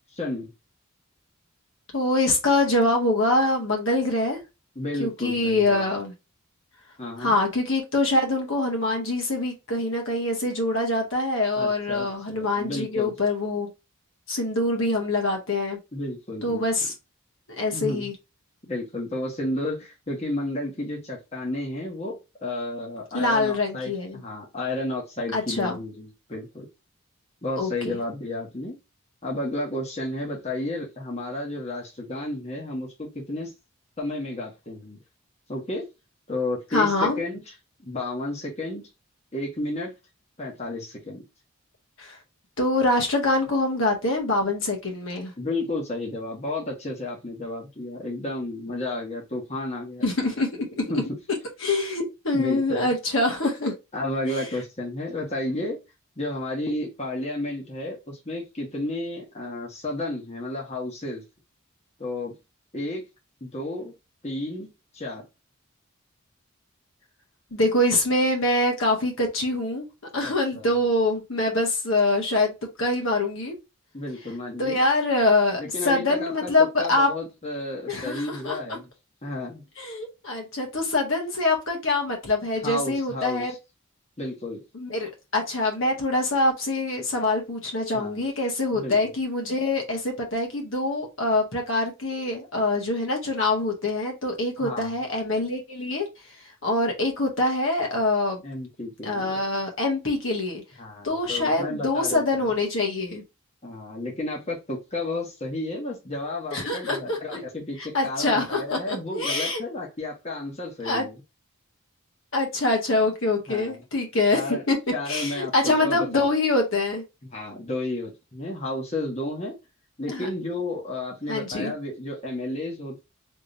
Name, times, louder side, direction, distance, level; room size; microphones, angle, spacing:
voice 1, 0.1-0.5 4.8-5.9 7.0-7.4 11.5-13.1 15.9-16.6 17.7-18.1 18.6-26.7 27.4-28.8 29.2-33.5 34.0-35.0 35.5-35.8 36.3-37.5 37.8-38.8 39.3-39.9 40.4-41.2 45.4-50.1 50.9-51.0 52.3-52.9 53.9-55.8 56.2-61.2 62.0-62.3 62.7-63.0 63.4-63.9 64.2-64.7 64.9-65.2 70.2-70.7 73.9-74.8 75.6-78.9 79.2-79.6 82.6-83.6 84.2-84.6 87.9-88.1 88.7-89.1 94.6-94.9 98.4-99.4 100.8-102.5 103.6-111.1 113.5-113.8 114.3-114.6 114.9-116.3 117.3-119.5 120.0-123.0, left 2 dB, 30° left, 1.2 m, -32 dB
voice 2, 1.9-4.4 5.0-6.1 7.2-13.7 14.3-15.8 16.4-16.9 17.6-18.1 23.1-24.2 25.3-25.8 27.6-28.0 36.7-37.2 42.0-42.2 42.6-45.3 50.0-50.9 51.6-53.7 54.3-54.4 67.5-69.9 70.1-72.5 72.8-73.6 74.6-77.1 77.9-78.6 79.8-83.5 84.7-96.1 96.6-98.4 99.0-100.6 101.0-103.2 106.5-107.2 107.8-109.6 110.8-111.1 112.3-114.4 114.7-114.8 115.1-117.0 120.1-120.3 121.3-121.7, left 2 dB, 65° left, 1.5 m, -24 dB
3.5 x 3.1 x 2.5 m
head